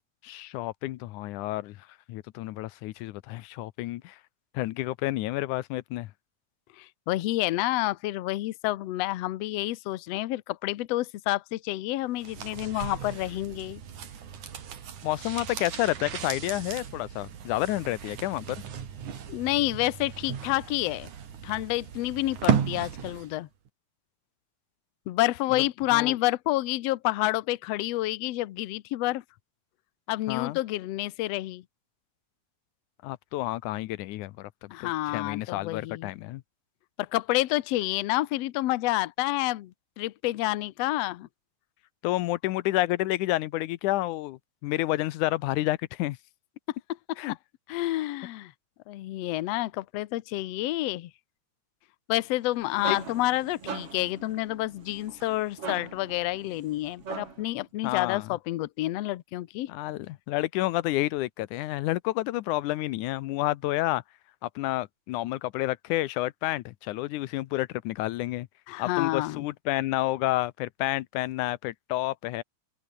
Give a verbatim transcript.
Shopping तो हाँ यार, ये तो तुमने बड़ा सही चीज़ बताई। शॉपिंग, ठंड के कपड़े नहीं है मेरे पास में इतने। वही है ना। फिर वही सब मैं हम भी यही सोच रहे हैं, फिर कपड़े भी तो उस हिसाब से चाहिए हमें जितने दिन वहां पर रहेंगे। मौसम वहाँ पे कैसा रहता है, कुछ आइडिया है? थोड़ा सा ज्यादा ठंड रहती है क्या वहाँ पर? नहीं, वैसे ठीक ठाक ही है। ठंड इतनी भी नहीं पड़ती आजकल उधर। बर्फ वही मतलब पुरानी जो, बर्फ होगी जो पहाड़ों पे खड़ी होएगी, जब गिरी थी बर्फ। अब न्यू हाँ, तो गिरने से रही। आप तो हाँ कहाँ ही गिरेगी घर पर, अब तक तो छह हाँ, महीने तो साल भर का वही। टाइम है। पर कपड़े तो चाहिए ना, फिर ही तो मजा आता है ट्रिप पे जाने का। तो वो मोटी मोटी जैकेटें लेके जानी पड़ेगी क्या, वो मेरे वजन से ज्यादा भारी जैकेटें? वही है ना, कपड़े तो चाहिए। वैसे तुम हाँ, एक, तुम्हारा तो ठीक है कि तुमने तो बस जीन्स और शर्ट वगैरह ही लेनी है, पर अपनी अपनी ज्यादा हाँ। शॉपिंग होती है ना लड़कियों की। आ, ल- लड़कियों का तो यही तो दिक्कत है, लड़कों का तो कोई प्रॉब्लम ही नहीं है। मुंह हाथ धोया, अपना नॉर्मल कपड़े रखे, शर्ट पैंट, चलो जी उसी में पूरा ट्रिप निकाल लेंगे। अब तुमको हाँ। सूट पहनना होगा, फिर पैंट पहनना है, फिर टॉप है,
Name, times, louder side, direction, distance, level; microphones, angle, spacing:
voice 1, 0.2-1.8 2.1-4.2 4.5-6.1 15.0-18.6 25.5-25.6 25.9-26.2 30.3-30.6 33.0-36.4 42.0-46.2 47.2-47.4 52.9-53.0 57.8-58.3 59.7-64.0 64.4-68.5 68.8-72.4, left 17 dB, 90° left, 2.3 m, -30 dB
voice 2, 6.8-13.8 19.3-21.1 21.4-23.5 25.1-29.2 30.1-31.6 34.7-36.1 37.0-41.3 47.7-48.5 48.9-51.1 52.1-59.7 68.7-69.5, left 17 dB, 70° left, 1.8 m, -29 dB
sound 1, 12.2-23.4 23.7-23.8, right 8 dB, 85° right, 4.0 m, -35 dB
sound 2, 52.3-57.6, right 5 dB, 50° right, 4.3 m, -40 dB
omnidirectional pair, 3.4 m